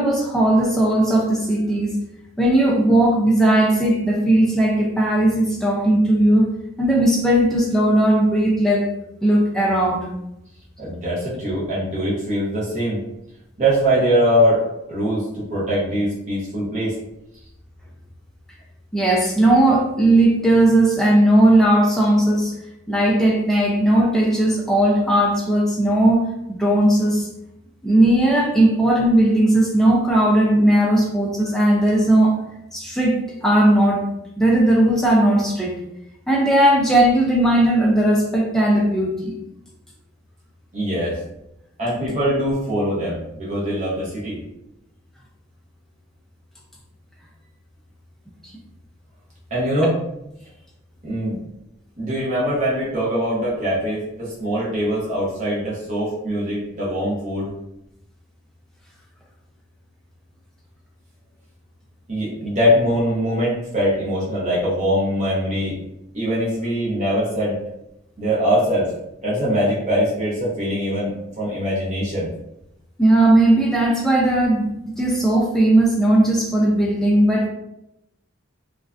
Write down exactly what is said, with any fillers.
was hold the souls of the cities. When you walk besides it, the feels like a Paris is talking to you, and the whispering to slow down, breathe, let look around. Uh, That's a true, and tourists feel the same. That's why there are rules to protect these peaceful places. Yes, no litters and no loud songs, light at night, no touches, old artworks, no drones, near important buildings, no crowded, narrow spots, and there is no strict are not there the rules are not strict, and they are gentle reminder of the respect and the beauty. Yes, and people do follow them because they love the city. And you know, mm, do you remember when we talk about the cafes, the small tables outside, the soft music, the warm food? Y- That mo- moment felt emotional, like a warm memory, even if we never said there ourselves. That's a magic Paris creates a feeling even from imagination. Yeah, maybe that's why the it is so famous, not just for the building, but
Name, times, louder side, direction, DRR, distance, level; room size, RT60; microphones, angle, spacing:
voice 1, 0.0-2.0 2.4-6.5 6.8-8.9 9.2-10.1 18.9-22.5 22.9-27.3 27.8-32.4 32.7-35.7 36.3-39.3 73.0-77.5, right 1 dB, ahead, -3 dB, 0.4 m, -17 dB
voice 2, 10.8-13.0 13.6-17.0 40.7-41.2 41.8-44.4 49.5-50.0 51.0-51.4 52.0-57.5 62.1-65.8 66.1-67.6 68.2-68.9 69.2-72.3, equal, 35° right, -8 dB, 0.6 m, -22 dB
2.5 x 2.1 x 2.3 m, 0.85 s
head